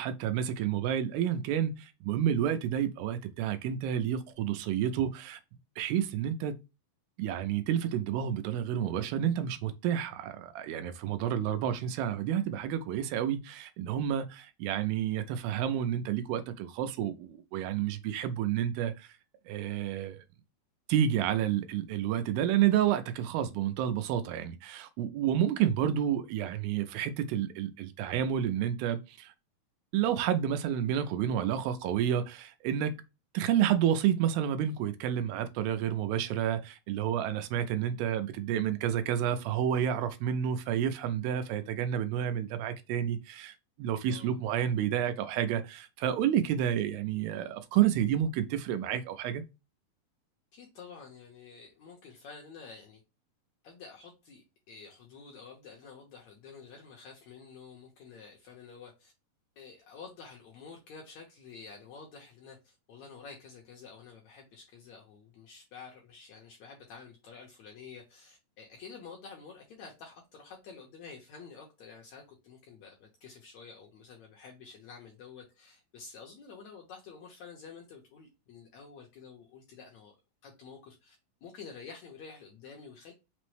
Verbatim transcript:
حتى ماسك الموبايل أيًا كان، المهم الوقت ده يبقى وقت بتاعك أنت، ليه قُدسيّته، بحيث إن أنت يعني تلفت انتباههم بطريقة غير مباشرة إن أنت مش متاح ع يعني في مدار الأربعة وعشرين ساعة، فدي هتبقى حاجة كويسة أوي إن هم يعني يتفهّموا إن أنت ليك وقتك الخاص و ويعني مش بيحبّوا إن أنت آآ تيجي على ال ال الوقت ده، لإن ده وقتك الخاص بمنتهى البساطة يعني. و وممكن برضه يعني في حتّة ال ال التعامل إن أنت لو حد مثلًا بينك وبينه علاقة قوية، إنّك تخلّي حد وسيط مثلًا ما بينكم، يتكلّم معاه بطريقة غير مباشرة، اللي هو أنا سمعت إن أنت بتتضايق من كذا، كذا، فهو يعرف منّه فيفهم ده، فيتجنّب إنه يعمل ده معاك تاني، لو في سلوك معيّن بيضايقك أو حاجة. فقُل لي كده يعني أفكار زي دي ممكن تفرق معاك أو حاجة؟ أكيد طبعًا، يعني ممكن فعلًا إن أنا يعني أبدأ أحُط آآ حدود أو أبدأ إن أنا أوضّح لقدّامي من غير ما أخاف منّه، ممكن آه، فعلًا اللي هو آآ أوضّح الأمور كده بشكل يعني واضح، إن أنا والله أنا ورايا كذا، كذا، أو أنا ما باحبش كذا، أو مش باعر مش يعني مش باحب أتعامل بالطريقة الفلانية. أ أكيد لمّا أوضّح الأمور أكيد هارتاح أكتر، وحتى اللي قدّامي هيفهمني أكتر. يعني ساعات كنت ممكن ب باتكسف شوية، أو مثلًا ما باحبش إن أنا أعمل دوّة، بس أظن لو أنا وضّحت الأمور فعلًا زي ما أنت بتقول من الأول كده، وقُلت لأ أنا خدت موقِف، ممكن يريّحني ويريّح اللي قدّامي، ويخلّي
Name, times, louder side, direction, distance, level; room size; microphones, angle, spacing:
voice 1, 0.0-5.4 5.8-6.6 7.2-19.1 19.5-20.2 20.9-29.3 29.9-33.0 33.3-49.4, right 10 dB, 90° right, 2.5 m, -30 dB
voice 2, 50.5-53.0 53.6-59.1 59.6-80.2 80.4-81.2 81.4-83.1, left 5 dB, 70° left, 1.8 m, -49 dB
5.9 x 2.1 x 3.1 m
omnidirectional pair, 4.2 m